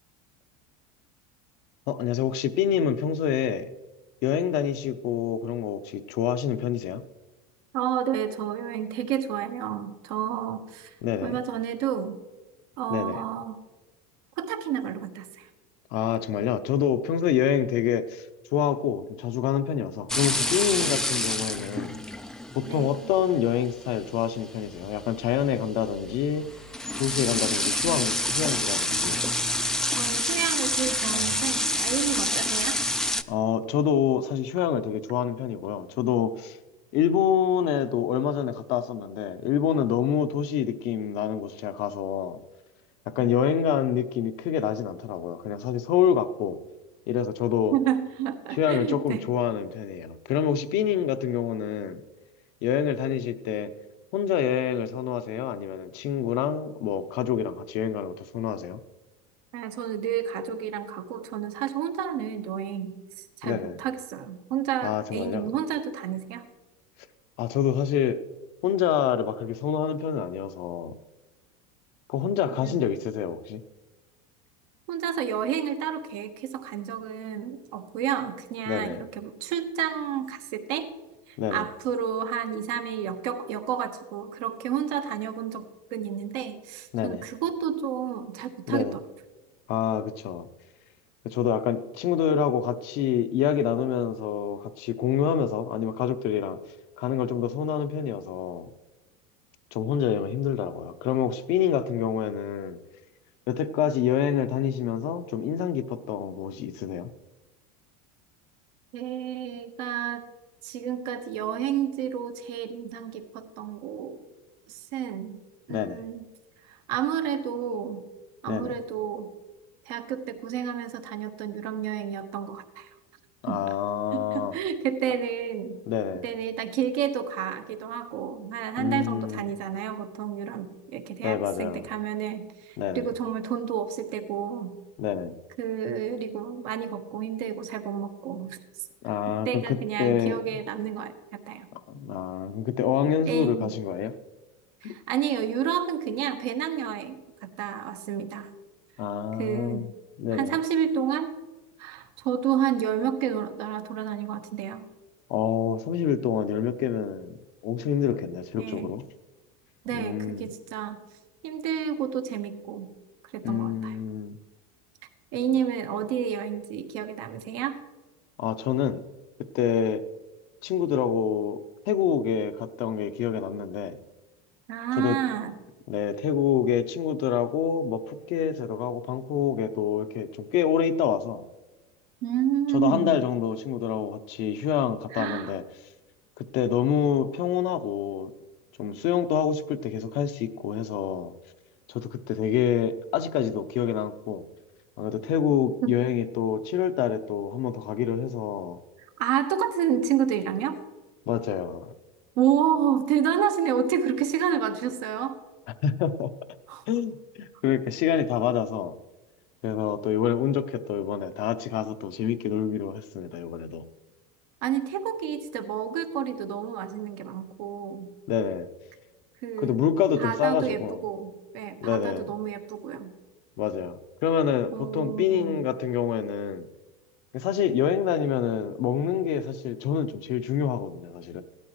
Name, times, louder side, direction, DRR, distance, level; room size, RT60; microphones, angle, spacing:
voice 1, 1.9-3.7 4.2-7.0 11.0-11.4 12.9-13.2 15.9-18.3 18.5-22.0 22.6-26.5 27.0-29.2 33.3-36.6 36.9-42.4 43.1-46.6 47.1-47.7 48.5-52.0 52.6-53.7 54.1-58.8 63.4-63.8 64.8-65.5 67.4-68.2 68.6-70.9 72.1-73.6 78.7-79.0 81.4-81.7 86.9-87.2 88.7-89.0 89.7-90.5 91.2-96.6 97.0-98.7 99.7-102.8 103.5-107.1 115.7-116.0 118.5-118.7 123.4-124.5 125.9-126.2 128.8-129.5 131.2-131.9 132.8-133.1 135.0-135.4 139.0-140.6 141.9-144.1 144.8-145.0 149.0-149.9 150.2-150.6 155.3-157.4 157.6-159.0 159.9-160.5 163.4-164.4 168.4-169.0 169.5-170.0 170.6-171.6 171.9-174.0 175.0-175.2 175.9-181.4 182.7-185.6 186.4-188.3 188.8-191.3 191.9-194.4 195.0-198.8 201.3-201.9 205.8-206.3 206.9-208.9 209.6-213.8 218.3-218.7 219.6-221.0 221.8-222.3 223.6-226.7 227.3-231.4, left 9 dB, 55° left, 10 dB, 0.8 m, -27 dB
voice 2, 7.7-11.0 11.2-12.2 12.8-13.6 14.4-15.5 22.7-23.1 30.0-32.8 47.7-49.2 59.5-66.4 72.5-72.8 74.9-80.9 81.3-85.6 85.9-89.0 108.9-110.2 110.6-114.2 114.7-115.4 115.7-116.2 116.7-118.0 118.4-119.3 119.8-122.9 123.5-123.6 124.1-125.8 126.2-134.7 135.6-138.6 139.4-141.7 143.3-143.7 144.8-148.5 149.4-149.9 150.3-151.3 151.8-154.9 158.6-158.9 159.8-161.0 161.4-162.9 163.3-163.9 165.3-167.8 174.7-175.5 182.2-183.2 185.1-185.5 195.8-196.0 199.0-200.8 202.4-205.4 206.7-206.8 214.6-218.1 219.4-219.8 220.2-223.1 224.7-225.6, right 9 dB, 70° right, 6 dB, 1.3 m, -30 dB
sound 1, 20.1-33.2, left 1 dB, 5° left, 0.4 m, -28 dB
16.5 x 13.0 x 3.2 m, 1.2 s
supercardioid pair, 120°, 20 cm